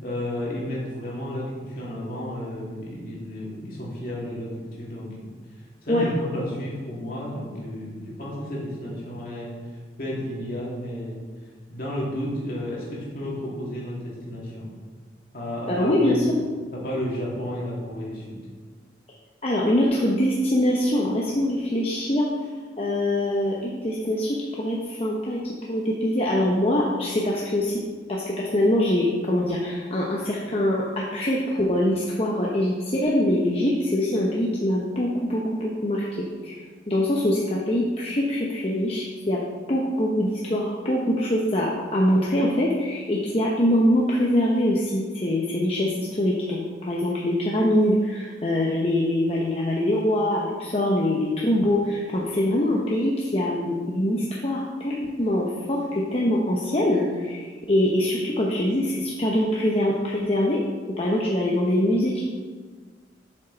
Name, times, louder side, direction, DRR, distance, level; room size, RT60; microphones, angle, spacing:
voice 1, 0.0-5.3 5.8-9.6 10.0-11.2 11.7-14.7 15.3-16.3 16.7-18.4, equal, 55° left, -5 dB, 2.4 m, -32 dB
voice 2, 15.7-16.4 19.4-22.3 22.8-25.4 25.7-27.8 28.1-36.1 36.4-39.4 39.7-60.6 61.0-62.2, left 1 dB, 35° left, -3 dB, 0.8 m, -23 dB
7.3 x 6.7 x 4.0 m, 1.5 s
head